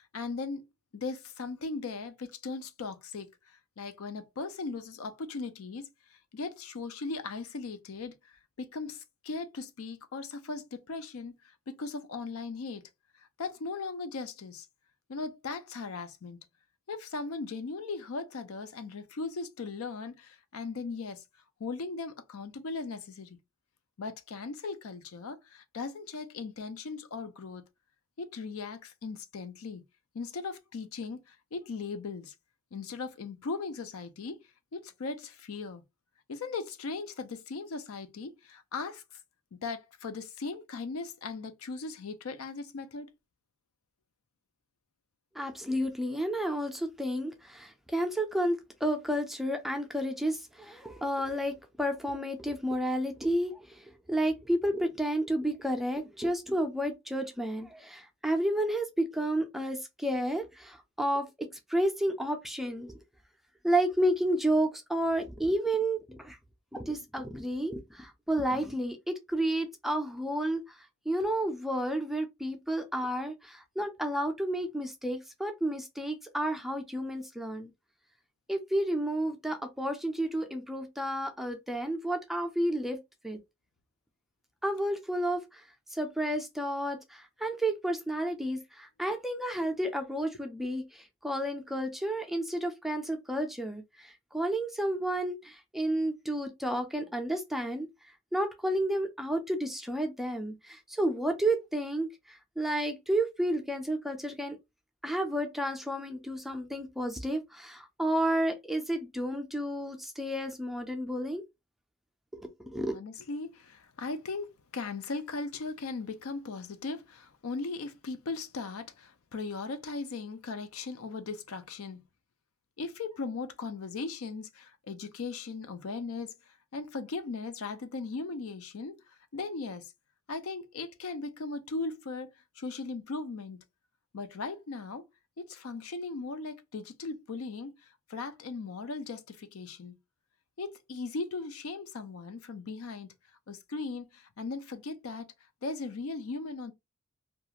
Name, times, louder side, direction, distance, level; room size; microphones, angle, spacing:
voice 1, 0.1-0.6 0.9-3.3 3.8-8.1 8.6-11.3 11.7-12.8 13.4-14.7 15.1-16.4 16.9-21.2 21.6-23.4 24.0-27.6 28.2-29.8 30.1-32.3 32.7-34.4 34.7-35.8 36.3-39.0 39.5-43.1 112.9-122.0 122.8-126.3 126.7-129.0 129.3-129.9 130.3-133.6 134.1-135.0 135.4-139.9 140.6-143.1 143.5-145.3 145.6-146.7, left 4 dB, 75° left, 0.5 m, -38 dB
voice 2, 45.3-63.0 63.6-66.4 66.7-70.6 71.1-77.7 78.5-83.4 84.6-85.6 85.9-97.9 98.3-104.6 105.0-111.4 112.3-112.9, right 1 dB, ahead, 0.4 m, -31 dB
2.4 x 2.3 x 2.8 m
head